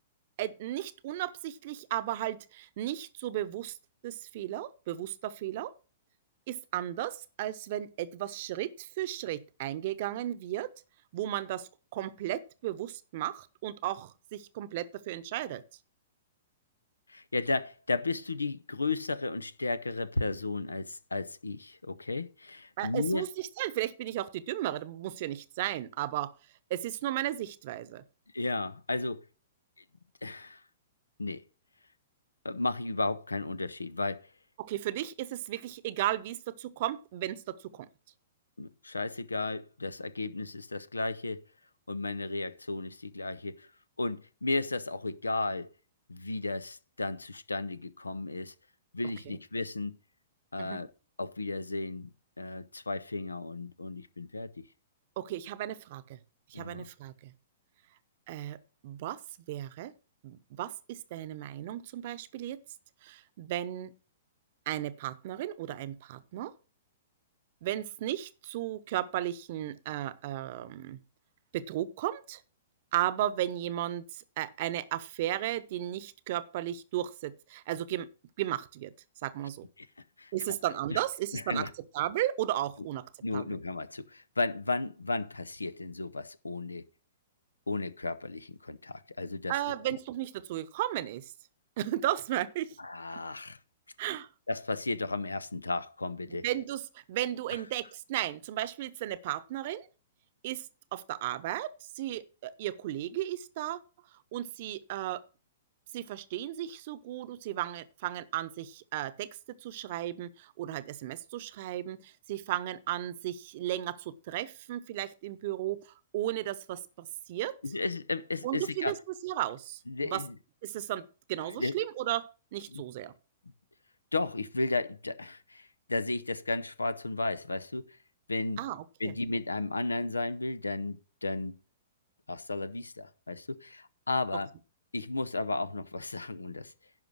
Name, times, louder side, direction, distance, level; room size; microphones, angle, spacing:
voice 1, 0.4-3.8 4.0-5.7 6.5-10.7 11.1-15.6 22.8-26.3 26.7-28.0 34.6-37.9 49.3-49.4 50.6-50.8 55.2-56.2 56.5-57.3 58.3-59.2 59.5-59.9 60.2-62.6 63.0-63.9 64.7-66.5 67.6-71.0 71.5-72.4 72.9-78.1 78.4-78.9 79.2-79.7 80.3-81.7 81.9-83.1 83.3-83.5 89.5-91.3 91.8-92.8 94.0-94.3 96.3-99.9 100.4-100.7 100.9-103.8 104.3-105.2 105.9-117.5 118.4-119.0 119.2-120.2 120.6-123.1 128.6-129.1, right 13 dB, 50° right, 0.8 m, -35 dB
voice 2, 17.1-23.3 28.3-29.2 30.2-30.6 31.2-31.4 32.4-34.3 38.6-41.4 41.9-43.7 44.0-45.7 46.1-48.5 48.9-50.0 50.5-50.9 51.2-52.1 52.4-54.7 56.5-56.9 79.8-79.9 80.2-80.6 80.9-81.0 81.3-81.7 83.2-86.8 87.7-89.5 92.8-93.6 94.5-96.5 97.5-97.6 117.6-119.0 119.9-120.3 121.5-121.7 122.7-122.8 124.1-127.9 128.3-128.6 129.0-131.5 132.3-134.5 134.9-136.7, left 3 dB, 90° left, 0.6 m, -34 dB
11.0 x 5.3 x 6.0 m
figure-of-eight pair, 115°, 0 cm